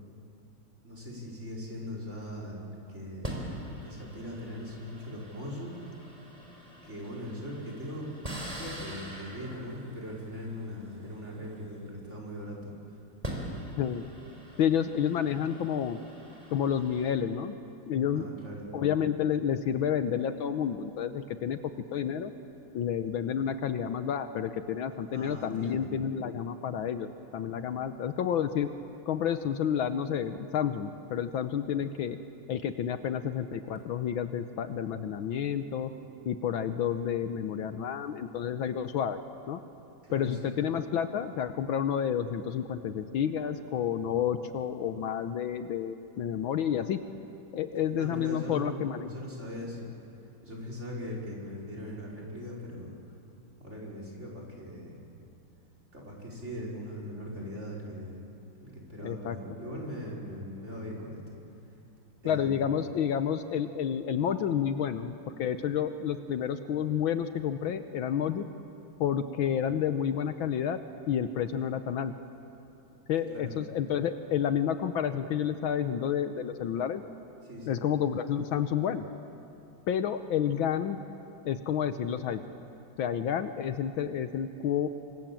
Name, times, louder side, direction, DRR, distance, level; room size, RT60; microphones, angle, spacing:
voice 1, 0.8-2.6 2.9-6.0 6.8-8.1 8.5-12.7 18.1-18.6 25.1-25.9 40.0-40.5 48.0-48.7 49.1-49.9 50.4-53.0 53.6-55.0 55.9-58.2 58.6-61.4 62.2-62.5 73.3-73.5 77.4-77.8, equal, 30° right, -2 dB, 5.2 m, -40 dB
sound 1, 2.0-2.3 3.2-12.2 13.0-17.1, equal, 15° right, 4.5 m, -43 dB
voice 2, 14.6-16.0 16.5-17.5 17.9-18.3 18.7-21.6 21.9-22.3 22.7-27.1 27.3-28.7 29.1-32.2 32.5-35.9 36.2-39.2 39.5-39.6 40.1-47.0 47.5-49.2 59.0-59.4 62.2-65.1 65.4-68.4 69.0-70.8 71.1-72.1 73.1-77.0 77.7-79.1 79.9-81.0 81.4-82.4 83.0-84.9, left 8 dB, 70° left, 10 dB, 1.6 m, -30 dB
26.0 x 25.5 x 7.6 m, 2.9 s
omnidirectional pair, 2.4 m